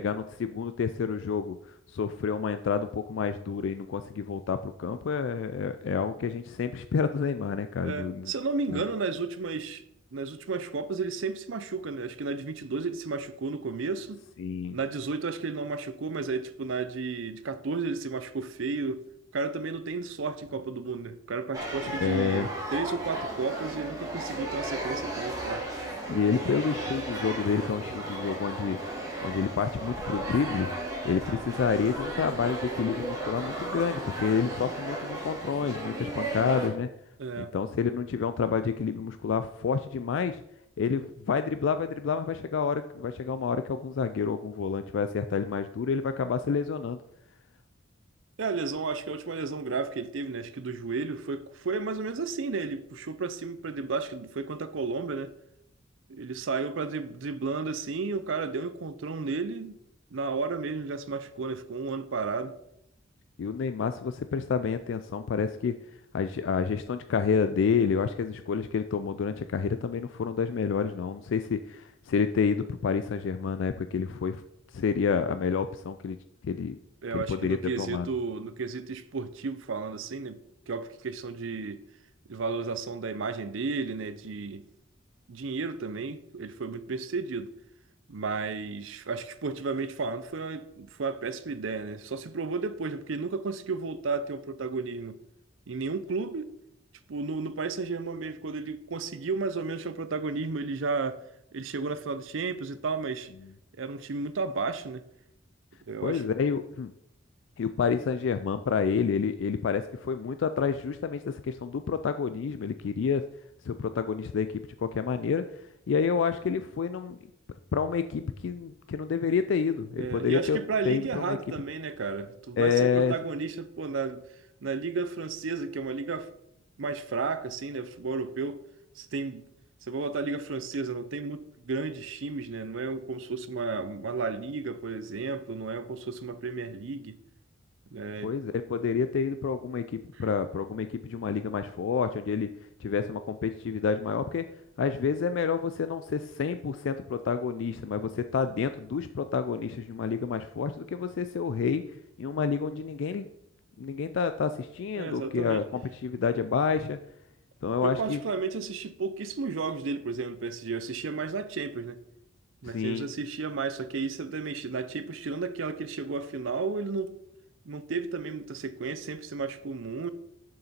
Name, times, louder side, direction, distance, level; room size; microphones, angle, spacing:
voice 1, 0.0-1.6 1.9-8.3 8.7-8.8 14.4-14.8 22.0-22.5 26.1-30.7 31.0-36.9 37.4-40.4 40.8-47.0 63.4-65.7 66.1-74.4 74.7-76.2 76.4-76.8 77.1-78.1 106.0-106.9 107.6-113.2 113.6-115.4 115.9-117.2 117.7-120.6 120.8-121.4 122.6-123.1 138.2-142.5 142.8-144.5 144.8-151.8 152.2-153.3 153.8-157.0 157.6-158.2 162.6-163.1, left 6 dB, 70° left, 0.3 m, -29 dB
voice 2, 7.8-9.8 10.1-14.2 14.7-19.1 19.3-25.7 37.2-37.5 48.4-55.3 56.1-59.7 60.1-62.5 77.0-80.4 80.7-81.8 82.3-84.6 85.3-87.5 88.1-95.2 95.7-96.5 97.1-101.2 101.5-103.3 103.8-105.1 105.9-106.2 120.0-124.2 124.6-126.3 126.8-128.6 129.0-129.4 129.8-137.2 137.9-138.3 154.9-155.6 157.8-162.0 162.6-167.2 167.7-170.1, right 4 dB, 80° right, 0.6 m, -33 dB
sound 1, 21.5-36.7, right 1 dB, 20° right, 1.8 m, -35 dB
6.7 x 6.7 x 4.3 m
head